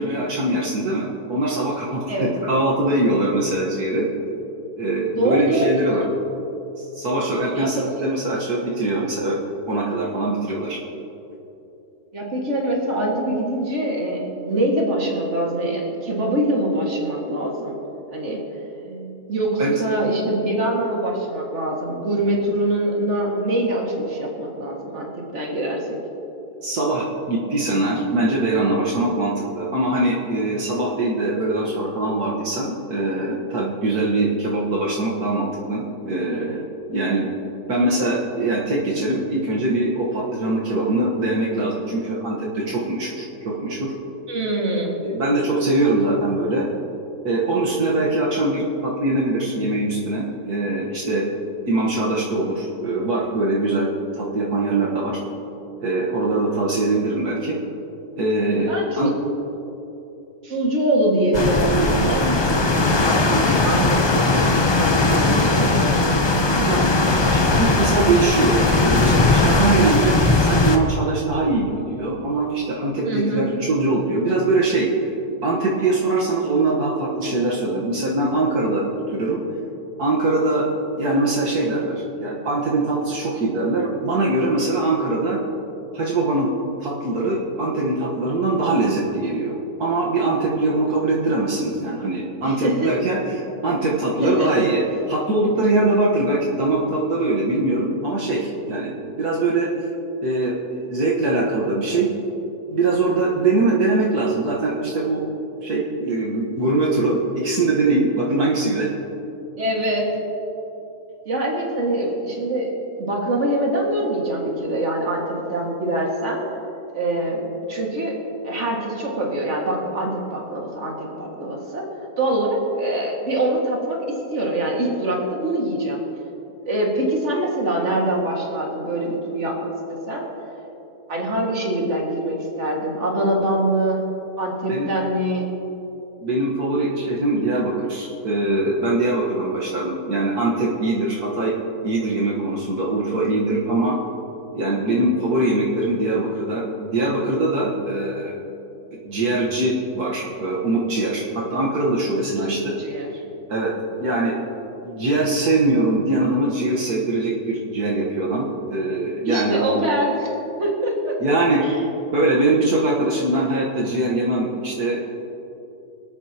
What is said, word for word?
Ve akşam yersin, değil mi? Onlar sabah Evet. kahvaltıda kahvaltıda yiyorlar mesela ciğeri. Eee, böyle bir Doğru, şeyleri var. doğru. Sabah çok erken Ya, peki saatte mesela açıyor, bitiriyor mesela ona kadar falan bitiriyorlar. Ya, peki, hani, mesela Antep'e gidince, eee, neyle başlamak lazım? Eee, kebabıyla mı başlamak lazım? Hani, Evet. yoksa, işte, beyranla mı başlamak lazım? Gurme turunun na neyle açılış yapmak lazım Antep'ten girersek? Sabah gittiysen eğer bence beyranla başlamak mantıklı ama, hani, eee, sabah değil de öğleden sonra falan vardıysan, eee, tabii güzel bir kebapla başlamak daha mantıklı. Eee, yani ben mesela, yani tek geçerim. İlk önce bir o patlıcanlı kebabını denemek lazım. Çünkü Antep'te çok meşhur, çok meşhur. Hımm. Eee, ben de çok seviyorum zaten böyle. Eee, onun üstüne belki akşam bir tatlı yenebilir yemeğin üstüne. Eee, işte, İmam Çağdaş'ta olur. Eee, var böyle güzel tatlı yapan yerler de var. Eee, oraları da tavsiye edebilirim belki. Eee, Ben an Çul Çulcuoğlu diye bir yer duydum ama, eee, Antep'te. Mesela değişiyor. İşte, mesela her yerde sanki İmam Çağdaş daha iyi gibi diyor ama işte Hı hı. Antep'tekiler Çulcuoğlu diyor. Biraz böyle şey, Antepli'ye sorarsanız onlar daha farklı şeyler söyler. Mesela ben Ankara'da oturuyorum. Ankara'da yani mesela şey derler, ya Antep'in tatlısı çok iyi derler. Bana göre mesela Ankara'da Hacı Baba'nın tatlıları Antep'in tatlılarından daha lezzetli geliyor. Ama bir Antepli'ye bunu kabul ettiremezsiniz yani. Hani Antepli derken Antep tatlıları daha iyi. Haklı oldukları yerde vardır. Belki damak tadları öyle bilmiyorum. Ama şey yani biraz böyle e, zevkle alakalı da bir şey. Biraz orada deneme, denemek lazım. Zaten işte bu şey e, gurme turu. İkisini de deneyin. Bakın hangisi güzel. Evet. Ya, evet, hani, şimdi baklava yemeden dönmeyeceğim bir kere, yani, Antep'ten gidersem. Eee, çünkü herkes çok övüyor. Yani, bak Antep baklavası, Antep baklavası. Doğal olarak, eee, bir onu tatmak istiyorum. Yani, ilk durakta bunu yiyeceğim. Eee, peki sen mesela nereden başlardın böyle bir tur yapmak istesen? Hani, hangi şehirden girmek isterdin? Adana'dan mı, Benim Antep'ten mi? benim favori şehrim Diyarbakır. Ee, ben Diyarbakır'dan başlardım. Yani Antep iyidir, Hatay iyidir yemek konusunda, Urfa iyidir ama yani benim favori yemeklerim Diyarbakır'da. Diyarbakır'da da e, ciğerci var, e, Umut Ciğer. Hatta Ankara'da da şubesini açtı. Ciğer. Evet, yani ciğer sevmiyorum diyen adama ciğeri sevdirecek bir ciğer yapıyor adam. Ee, yani İşte o ben. yani böyle benim birçok arkadaşım ben hayatta ciğer yemem işte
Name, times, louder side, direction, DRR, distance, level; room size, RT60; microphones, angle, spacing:
voice 1, 0.0-4.1 4.8-6.0 6.9-9.4 9.7-10.8 19.6-19.7 26.6-37.3 37.7-43.9 45.0-46.7 47.2-51.3 51.7-53.9 54.2-55.2 55.8-57.6 58.2-59.1 66.5-74.9 75.4-79.4 80.0-80.7 81.0-85.4 85.9-86.5 86.8-99.7 100.2-102.1 102.7-105.2 105.6-108.9 134.7-134.9 136.2-141.5 141.8-144.0 144.5-148.3 149.0-152.7 153.5-153.7 154.0-154.4 154.8-159.6 161.2-161.6 162.1-165.0, right 2 dB, 75° right, -4 dB, 1.9 m, -22 dB
voice 2, 5.2-6.0 7.5-8.0 12.1-17.8 18.1-18.4 18.9-26.0 44.3-45.0 58.7-59.1 60.4-65.7 73.0-73.5 92.4-92.9 94.2-94.7 109.6-110.1 111.3-112.7 113.0-116.4 116.9-118.2 118.4-121.9 122.2-126.0 126.7-130.3 131.1-134.0 134.4-135.5 152.3-153.1 159.3-161.2 161.6-161.8, right 1 dB, 45° right, -2 dB, 2.3 m, -24 dB
sound 1, 61.3-70.8, left 3 dB, 30° left, 0.4 m, -18 dB
25.5 x 8.9 x 2.9 m, 3.0 s
omnidirectional pair, 1.7 m